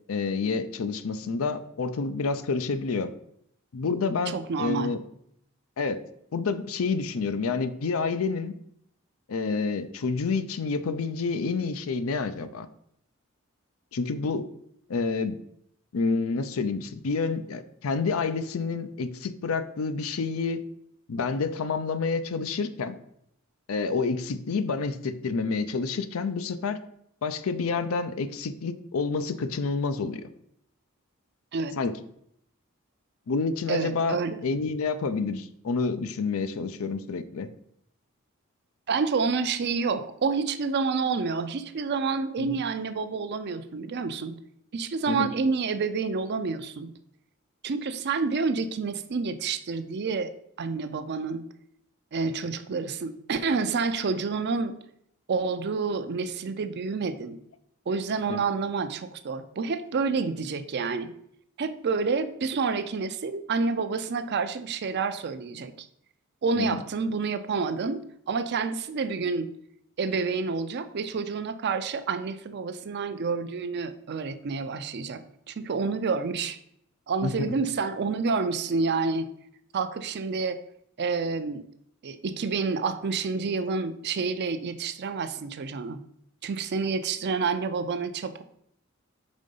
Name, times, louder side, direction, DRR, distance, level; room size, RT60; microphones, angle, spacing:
voice 1, 0.1-3.1 3.7-5.0 5.8-6.0 6.3-8.5 9.3-12.7 13.9-14.5 14.9-15.3 15.9-20.6 21.1-23.0 23.7-26.8 27.2-30.2 31.8-31.9 33.3-34.2 34.4-37.5 42.4-42.6 45.1-45.3 58.3-58.4 66.6-66.8 77.2-77.5, left 4 dB, 75° left, 12 dB, 0.5 m, -28 dB
voice 2, 4.3-4.9 31.5-31.8 33.7-34.4 38.9-44.4 44.7-46.9 47.6-50.3 50.6-51.5 52.1-54.8 55.3-57.4 57.9-61.1 61.6-65.9 66.4-69.5 70.0-76.6 77.1-79.3 79.7-80.6 81.0-81.6 82.0-86.0 86.4-88.4, right 4 dB, 50° right, 10 dB, 0.5 m, -29 dB
5.2 x 3.7 x 5.3 m, 0.72 s
head